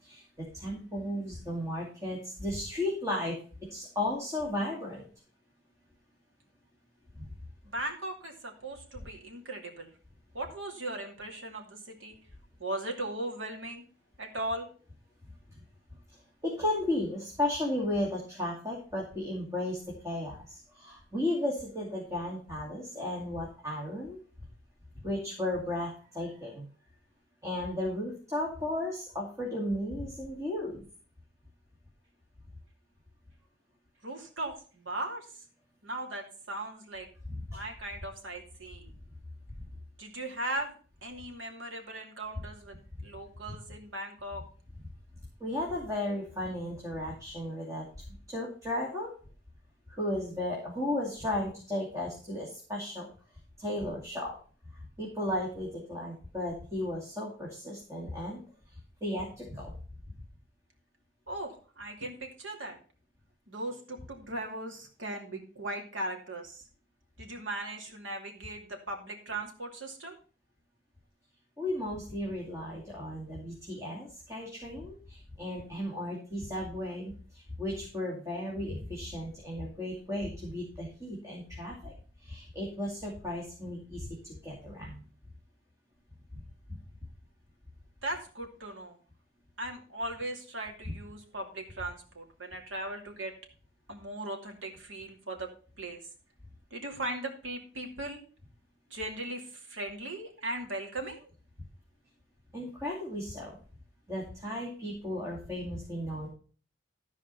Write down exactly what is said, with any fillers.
The temples, the markets, the street life, it's also vibrant. Bangkok is supposed to be incredible. What was your impression of the city? Was it overwhelming at all? It can be, especially with the traffic, but we embrace the chaos. We visited the Grand Palace and Wat Arun, which were breathtaking, and the rooftop bars offered amazing views. Rooftop bars? Now that sounds like my kind of sightseeing. Did you have any memorable encounters with locals in Bangkok? We had a very funny interaction with a tuk-tuk driver who was, ve- who was trying to take us to a special tailor shop. We politely declined, but he was so persistent and theatrical. Oh, I can picture that. Those tuk tuk drivers can be quite characters. Did you manage to navigate the public transport system? We mostly relied on the B T S, SkyTrain, and M R T subway, which were very efficient and a great way to beat the heat and traffic. It was surprisingly easy to get around. That's good to know. I'm always try to use public transport when I travel to get a more authentic feel for the place. Did you find the pe- people generally friendly and welcoming? Incredibly so. The Thai people are famously known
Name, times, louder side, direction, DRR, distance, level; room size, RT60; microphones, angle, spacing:
voice 1, 0.0-3.4 3.7-5.1 7.1-7.3 16.4-24.2 25.0-26.7 27.4-30.9 37.3-37.6 45.4-47.9 48.3-49.1 50.0-53.1 53.6-54.4 54.7-58.4 59.0-59.7 71.6-81.9 82.2-85.0 86.3-86.4 86.7-86.8 102.5-103.6 104.1-106.3, left 1 dB, 15° right, -4 dB, 2.5 m, -35 dB
voice 2, 7.6-9.9 10.3-12.1 12.6-13.8 14.2-14.7 34.0-35.3 35.8-37.1 37.5-38.9 40.0-40.7 41.0-42.8 43.0-44.4 61.3-62.8 63.5-66.6 67.2-70.2 88.0-89.0 89.6-93.3 93.9-95.5 95.8-96.0 96.7-98.2 98.9-101.3, right 1 dB, 85° right, 2 dB, 2.6 m, -38 dB
14.0 x 4.9 x 5.6 m, 0.40 s
head